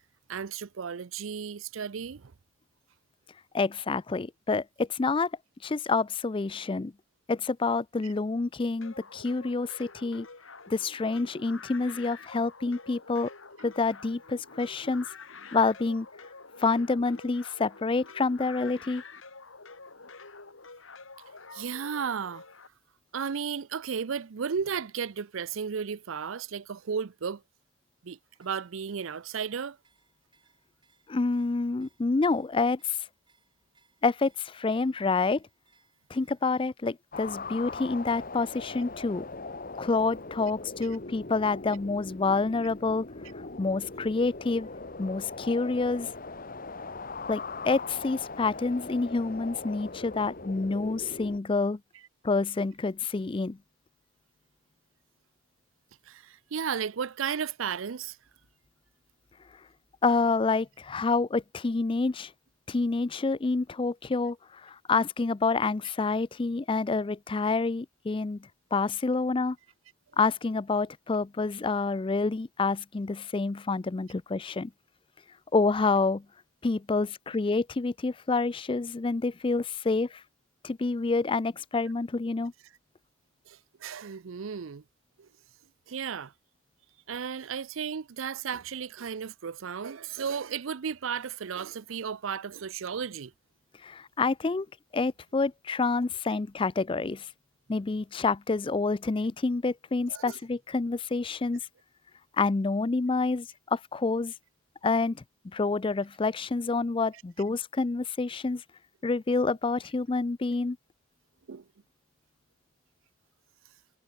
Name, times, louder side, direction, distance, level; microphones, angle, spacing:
voice 1, 0.3-2.3 8.0-8.1 21.5-22.4 23.1-27.4 28.0-29.8 56.1-58.2 83.5-84.8 85.2-85.3 85.9-86.3 87.1-93.3 100.1-100.4 111.5-111.6, right 6 dB, 70° right, 0.5 m, -34 dB
voice 2, 3.5-5.3 5.6-6.9 7.3-10.3 10.7-13.3 13.6-15.1 15.5-16.1 16.6-19.0 31.1-33.1 34.0-35.4 36.1-39.3 39.8-43.1 43.6-44.7 45.0-46.1 47.3-51.8 52.2-53.6 60.0-62.3 62.7-69.6 70.2-74.7 75.5-76.2 76.6-80.2 80.6-82.5 93.8-94.7 94.9-97.3 97.7-101.6 102.4-104.3 104.8-105.2 105.5-108.6 109.0-110.8, left 3 dB, 25° left, 0.4 m, -28 dB
sound 1, 8.8-22.7, left 4 dB, 70° left, 3.1 m, -48 dB
sound 2, 28.3-36.6, right 4 dB, 20° right, 8.0 m, -70 dB
sound 3, 37.1-51.4, left 3 dB, 45° left, 1.5 m, -40 dB
head